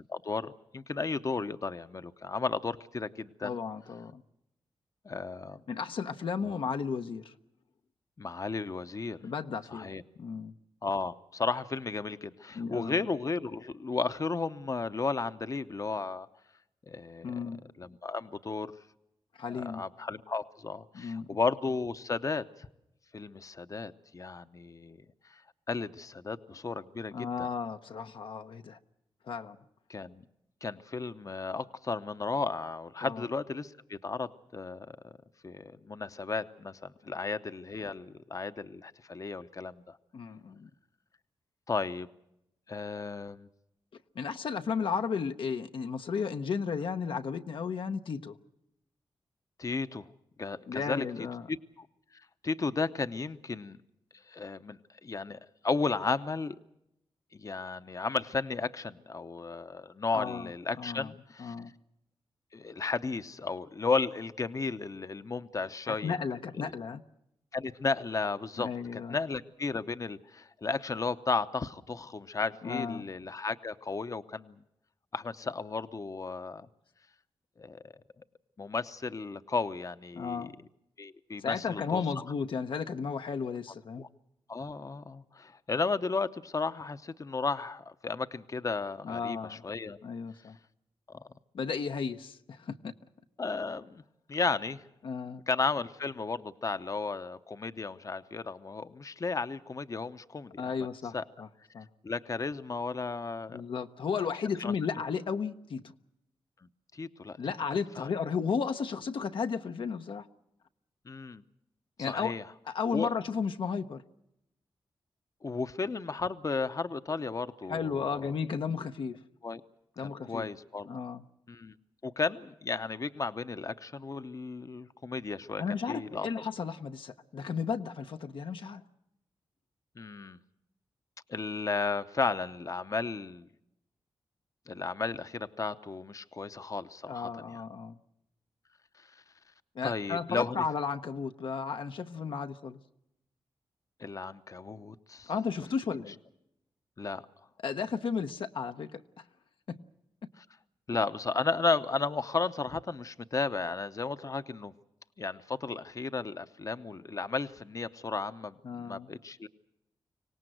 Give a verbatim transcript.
الأدوار يمكن أي دور يقدر يعمله، ك عمل أدوار كتيرة جدًا. طبعًا، طبعًا. آآ من أحسن أفلامه معالي الوزير. معالي الوزير، بدّع فيه. صحيح. إمم. آه، بصراحة فيلم جميل جدًا، آه. وغيره، وغيره وآخرهم اللي هو العندليب، اللي هو إمم. آآ لمّا قام بدور آآ حليم. عبد الحليم حافظ آه، إمم. وبرضه السادات، فيلم السادات يعني قلِّد السادات بصورة كبيرة جدًا. آه، بصراحة آه، إيه ده! فعلًا. كان كان فيلم أكتر من رائع، ولحد طبعًا. دلوقتي لسه بيتعرض في المناسبات مثلًا، في الأعياد اللي هي الأعياد الاحتفالية والكلام ده. إمم، إمم. طيب آمم من أحسن الأفلام العربي ال آآ المصرية in general يعني اللي عجبتني أوي يعني تيتو. تيتو ج كذلك جامد تيتو، آه. تيتو تيتو ده كان يمكن آآ من يعني أول عمل يعني عمل فني أكشن أو نوع ال آه، الأكشن آه، آه. الحديث أو اللي هو ال الجميل ال الممتع كانت الشيّق نقلة، كانت ال نقلة. كانت نقلة بالضبط، كانت أيوه. نقلة كبيرة بين ال الأكشن اللي هو بتاع طخ طُخ ومش عارف إيه، آه. ل لحاجة قوية، وكان أحمد السقا برضه آآ ممثل قوي يعني آه. بي ساعتها بيمثل كان الدور هو صح. مضبوط، يعني ساعتها كانت دماغه حلوة لسه فاهم؟ مضبوط. آه، آه، آه. إنّما دلوقتي بصراحة حسّيت إنه راح في أماكن كده غريبة آه، شوية. أيوه صح. آه. بدأ يهيّس. آمم يعني آه. كان عمل فيلم برضه بتاع اللي هو كوميديا ومش عارف إيه، رغم هو مش لايق عليه الكوميديا، هو مش كوميدي أحمد أيوه صح، السقا، صح، صح. لا كاريزما ولا بالضبط. هو الوحيد الفيلم اللي لَق عليه أوي تيتو. إمم. تيتو، لأ لَق تيتو عليه كان فعلًا بطريقة رهيبة، وهو أصلًا شخصيته كانت هادية في الفيلم بصراحة. إمم. يعني أو صحيح. أول و مرّة أشوفه مش مهايبر. وفيلم حرب حرب إيطاليا برضه حلو آه، جميل كان دمّه خفيف. كوي دمّه كان خفيف. كويس برضه. آه. إمم. وكان يعني بيجمع بين الأكشن والكوميديا شوية، أنا كان مش عارف في إيه اللي لقطات حصل لأحمد السقا، ده كان مبدع في الفترة دي، أنا مش عارف. إمم. ال فعلًا الأعمال الأعمال الأخيرة بتاعته مش كويسة خالص آه، صراحةً يعني. آه، آه. يعني أنا طيب لو اتفرّجت هنف على العنكبوت، بقى أنا شايفه فيلم عادي خالص. العنكبوت آه، أنت ما ما شُفتوش والّا قُلتليش. إيه؟ لأ. آآ ده آخر فيلم للسقا على فكرة. لأ بص أنا أنا أنا مؤخرًا صراحةً مش متابع، يعني أنا زي ما قُلت لحضرتك إنه يعني الفترة الأخيرة الأفلام وال الأعمال الفنية بصورة عامة ما آه. بقِتش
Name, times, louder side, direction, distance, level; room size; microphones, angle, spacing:
voice 1, 0.1-3.6 5.0-5.6 6.4-6.5 8.2-9.2 9.7-10.0 10.8-16.3 16.9-17.3 17.8-18.7 19.5-22.4 23.1-25.0 25.3-25.4 25.7-27.5 29.9-30.2 30.6-35.1 35.4-36.8 37.0-40.0 41.7-42.1 42.7-43.5 49.6-50.1 50.4-51.0 51.5-51.9 52.4-53.8 54.3-56.6 57.4-61.5 62.5-66.2 66.6-66.7 67.5-74.6 75.1-76.7 77.6-77.9 78.6-80.5 81.0-82.2 84.0-84.1 84.5-90.0 91.1-91.2 93.4-94.0 94.3-94.8 95.5-100.7 101.1-101.2 102.0-103.6 104.6-104.7 106.9-107.5 108.0-108.1 111.1-111.4 112.1-112.4 112.9-113.1 115.4-118.3 119.4-119.6 120.0-120.9 121.5-121.7 122.0-125.6 125.9-126.3 130.0-130.4 131.3-133.5 134.7-137.6 139.8-140.6 144.0-145.3 147.0-147.2 150.4-150.5 150.9-154.7 155.2-159.5, left 4 dB, 40° left, 0.8 m, -34 dB
voice 2, 3.4-4.2 5.7-7.3 9.2-9.9 10.2-10.5 12.5-13.0 17.2-17.6 19.4-19.8 20.9-21.3 27.1-28.8 29.3-29.6 33.0-33.2 40.1-40.7 44.1-48.4 50.7-51.5 60.1-60.5 60.8-61.1 61.4-61.7 65.9-67.0 68.6-69.2 72.6-73.1 80.2-80.5 81.4-84.0 89.0-89.6 90.0-90.6 91.5-92.9 95.0-95.4 100.6-101.5 101.7-101.9 103.5-105.9 107.4-110.3 112.0-112.3 112.7-114.0 117.7-119.2 120.0-120.5 120.8-121.2 125.6-128.8 137.1-138.0 139.7-142.8 145.3-146.2 147.6-149.2 149.7-149.8 158.6-159.1, left 6 dB, 75° left, 0.8 m, -34 dB
25.0 x 18.0 x 7.8 m
cardioid pair, 60°, 9 cm